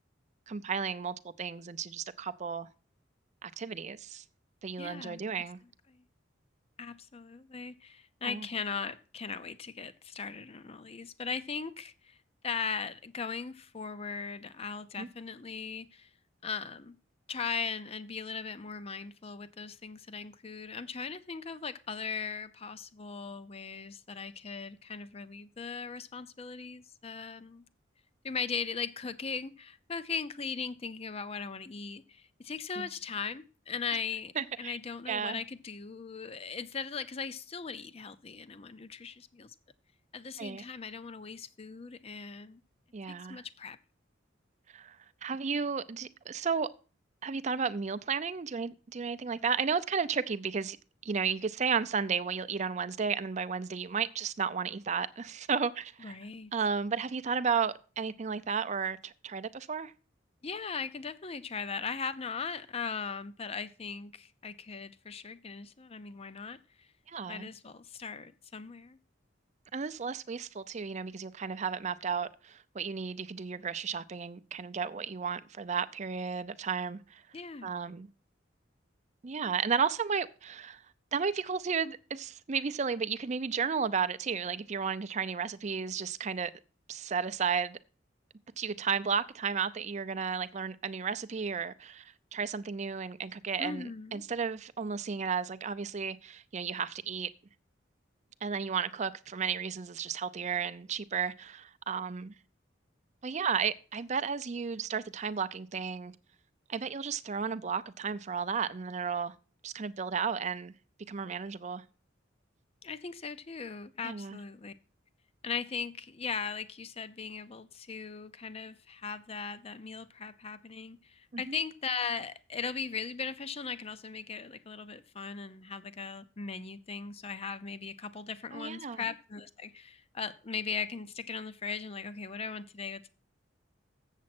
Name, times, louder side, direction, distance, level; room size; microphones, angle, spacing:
voice 1, 0.5-2.7 3.4-4.2 4.6-5.6 8.2-8.5 15.0-15.1 32.8-32.9 34.4-34.8 35.1-35.4 40.4-40.6 42.9-43.4 44.7-45.0 45.2-46.7 47.2-50.8 51.0-56.2 56.5-59.9 67.1-67.5 69.7-77.2 77.6-78.1 79.2-80.8 81.1-86.5 86.9-87.8 88.6-97.3 98.4-102.3 103.2-106.1 106.7-109.3 109.6-110.7 111.1-111.8 114.0-114.4 121.3-121.6 128.5-129.0, right 6 dB, 35° right, 0.5 m, -33 dB
voice 2, 4.8-5.3 5.9-6.0 6.8-12.2 12.4-16.1 16.4-16.9 17.3-27.6 28.2-34.3 34.6-39.5 40.1-42.6 43.1-43.8 56.0-56.5 60.4-66.9 67.3-69.0 77.3-77.7 93.6-94.2 112.8-114.7 115.4-133.1, left 5 dB, 30° left, 0.5 m, -39 dB
7.5 x 7.4 x 5.9 m
head